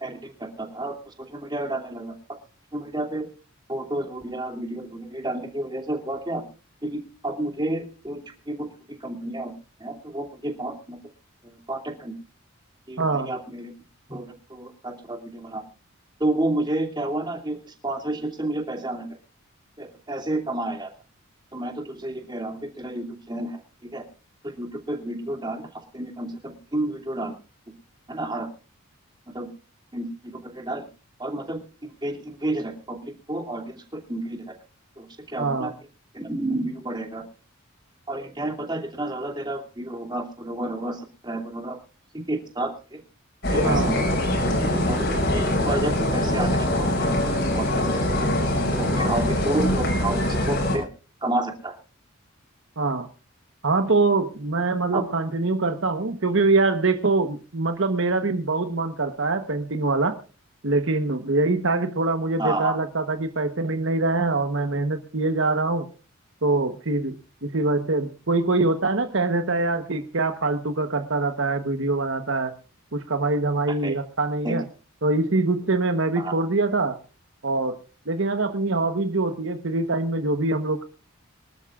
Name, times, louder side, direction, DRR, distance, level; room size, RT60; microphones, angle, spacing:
voice 1, 0.0-2.1 2.7-3.3 3.7-6.4 6.8-8.7 9.0-9.5 9.8-11.0 11.4-12.1 12.9-13.7 14.1-15.6 16.2-19.1 19.8-20.9 21.5-24.0 24.4-25.7 25.9-27.4 28.1-28.5 29.3-29.5 29.9-30.9 31.2-34.5 35.0-35.7 36.1-37.2 38.1-41.8 42.3-43.0 43.4-44.0 44.6-48.3 48.8-50.9 51.2-51.8 54.9-55.0 62.4-62.8 73.8-73.9 74.4-74.5 76.2-76.3, right 1 dB, 20° right, 1 dB, 2.7 m, -30 dB
voice 2, 13.0-13.3 35.4-35.7 43.6-43.9 52.8-53.1 53.6-60.2 60.6-65.9 66.4-67.1 67.4-72.5 72.9-74.6 75.0-77.0 77.4-77.8 78.1-80.8, right 3 dB, 65° right, 7 dB, 1.1 m, -24 dB
sound 1, 43.4-50.8, left 1 dB, 55° left, 6.0 m, -23 dB
24.5 x 13.0 x 2.5 m, 0.35 s
head